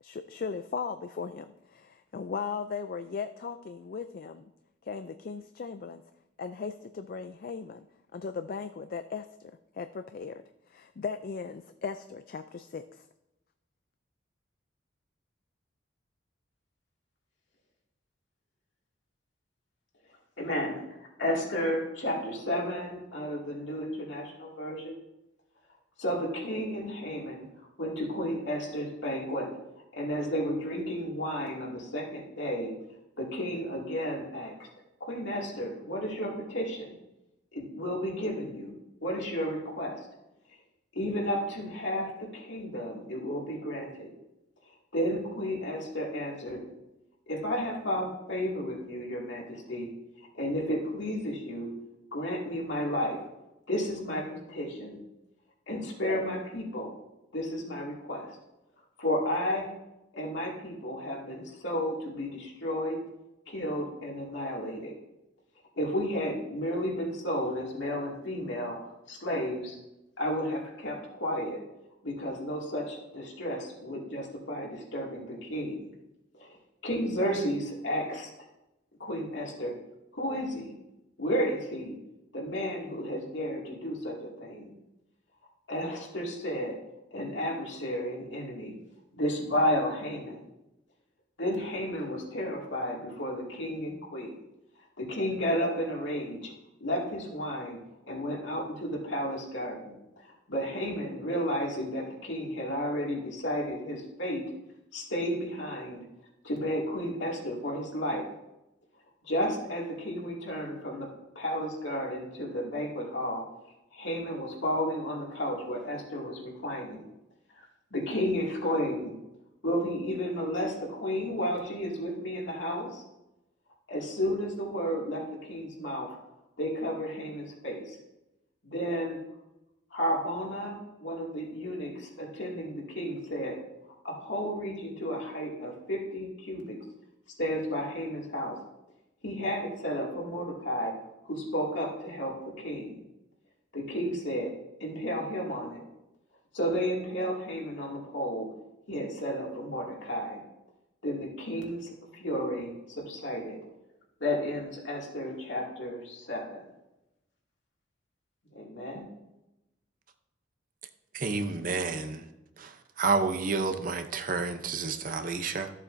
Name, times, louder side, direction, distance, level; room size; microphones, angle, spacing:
voice 1, 0.0-4.4 4.8-6.0 6.4-7.9 8.1-9.3 9.7-10.4 10.7-13.1, left 5 dB, 45° left, 0.3 m, -37 dB
voice 2, 20.4-20.8 21.2-24.9 26.0-27.4 27.8-29.5 29.9-32.7 33.2-34.5 35.0-36.9 37.5-38.7 39.0-40.0 40.9-44.1 44.9-46.6 47.3-49.9 50.3-51.7 52.1-53.2 53.7-55.0 55.7-56.9 57.3-58.4 59.0-59.7 60.1-63.0 63.5-64.9 65.8-69.8 70.2-71.6 72.0-76.0 76.4-76.6 76.8-78.3 79.0-79.8 80.1-80.7 81.2-82.0 82.3-84.7 85.7-86.8 87.1-88.7 89.1-90.5 91.4-94.3 95.0-96.5 96.8-97.8 98.1-104.4 104.9-106.0 106.4-108.3 109.2-111.1 111.4-113.5 113.9-117.0 117.5-117.7 117.9-119.1 119.6-123.0 123.9-126.2 126.6-128.0 128.6-129.2 129.9-133.6 134.0-136.8 137.4-138.6 139.2-141.0 141.2-143.0 143.7-144.5 144.8-145.8 146.5-148.5 148.9-150.4 151.0-153.6 154.2-156.6 158.5-159.1, equal, 70° left, 2.3 m, -32 dB
voice 3, 161.1-162.3 162.6-162.7 163.0-165.7, right 4 dB, 45° right, 0.7 m, -30 dB
13.5 x 7.3 x 2.6 m
head